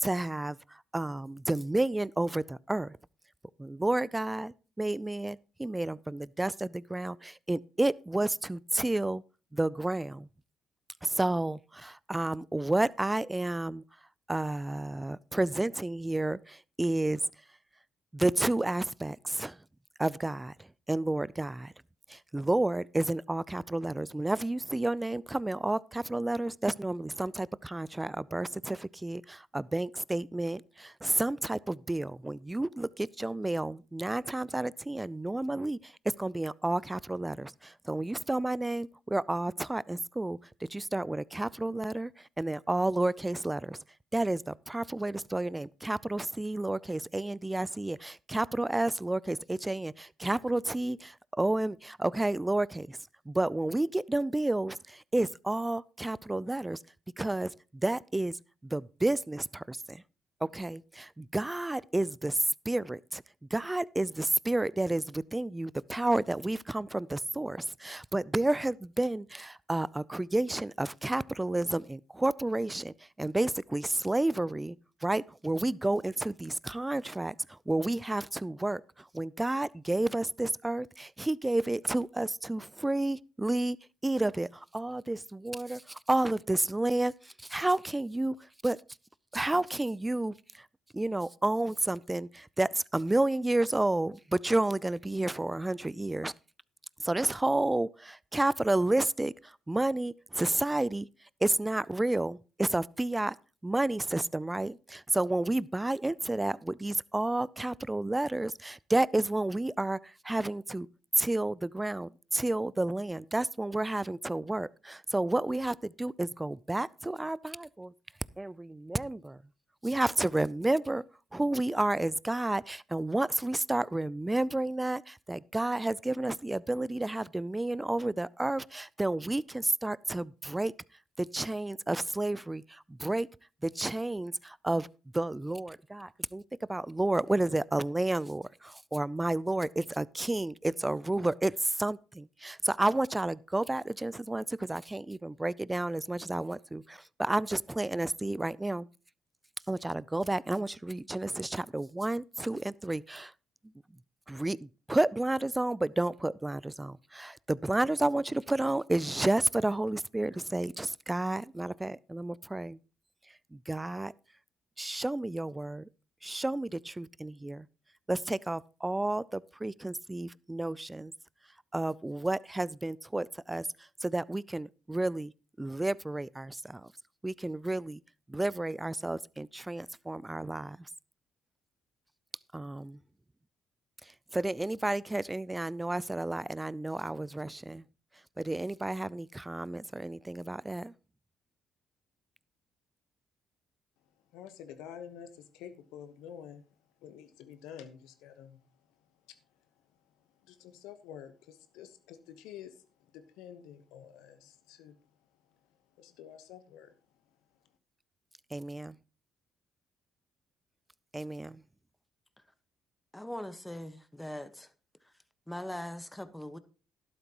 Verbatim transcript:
to have um, dominion over the earth. But when Lord God made man, he made him from the dust of the ground, and it was to till the ground. So um, what I am uh, presenting here is the two aspects of God and Lord God. Lord is in all capital letters. Whenever you see your name come in all capital letters, that's normally some type of contract, a birth certificate, a bank statement, some type of bill. When you look at your mail, nine times out of ten, normally it's going to be in all capital letters. So when you spell my name, we're all taught in school that you start with a capital letter and then all lowercase letters. That is the proper way to spell your name. Capital C, lowercase A N D I C N. Capital S, lowercase H A N. Capital T, O M, okay, lowercase. But when we get them bills, it's all capital letters because that is the business person, okay? God is the spirit. God is the spirit that is within you, the power that we've come from the source. But there has been uh, a creation of capitalism and corporation and basically slavery, right, where we go into these contracts where we have to work. When God gave us this earth, he gave it to us to freely eat of it. All this water, all of this land. How can you, but how can you, you know, own something that's a million years old, but you're only going to be here for a hundred years? So this whole capitalistic money society, it's not real. It's a fiat money system, right? So when we buy into that with these all capital letters, that is when we are having to till the ground, till the land. That's when we're having to work. So what we have to do is go back to our Bibles and remember. We have to remember who we are as God. And once we start remembering that, that God has given us the ability to have dominion over the earth, then we can start to break the chains of slavery, break the chains of the Lord God. Because when you think about Lord, what is it? A landlord or my Lord. It's a king. It's a ruler. It's something. So I want y'all to go back to Genesis one and two because I can't even break it down as much as I want to. But I'm just planting a seed right now. I want y'all to go back and I want you to read Genesis chapter one, two, and three. Read, put blinders on, but don't put blinders on. The blinders I want you to put on is just for the Holy Spirit to say, just God, matter of fact, and I'm going to pray. God, show me your word. Show me the truth in here. Let's take off all the preconceived notions of what has been taught to us so that we can really liberate ourselves. We can really liberate ourselves and transform our lives. Um. So did anybody catch anything? I know I said a lot and I know I was rushing, but did anybody have any comments or anything about that? I would say the God in us is capable of doing what needs to be done. You just gotta do some self work, cause this, cause the kids depending on us to let's do our self work. Amen. Amen. I want to say that my last couple of weeks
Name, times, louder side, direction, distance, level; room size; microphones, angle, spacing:
voice 1, 0.0-3.0 3.6-9.2 9.5-10.3 11.0-13.8 14.3-17.3 18.1-19.6 20.0-21.7 22.1-40.4 40.7-43.8 44.1-53.0 53.3-56.8 57.2-57.5 57.8-58.4 58.6-60.0 60.4-63.2 63.5-83.8 84.0-88.4 88.6-88.8 89.3-90.7 90.9-96.3 97.0-101.1 101.4-103.4 103.6-110.9 111.2-117.9 118.4-119.4 119.8-121.0 121.3-130.7 131.2-133.3 133.6-134.9 135.1-136.4 136.7-148.9 149.7-153.3 154.3-162.8 163.5-164.1 164.8-165.9 166.2-167.7 168.1-171.1 171.7-173.7 174.0-175.3 175.6-176.9 177.2-178.0 178.3-180.8 182.5-183.0 184.3-187.8 188.4-190.9 208.5-209.0 211.1-211.6, right 2 dB, 15° right, 0.5 m, -31 dB
voice 2, 194.3-196.6 197.0-198.6 199.3-199.4 200.5-204.9 206.0-206.9, left 9 dB, 75° left, 1.1 m, -49 dB
voice 3, 213.1-214.7 215.5-216.6, left 1 dB, 10° left, 1.3 m, -41 dB
12.0 x 12.0 x 3.0 m
hypercardioid pair, 45°, 0 cm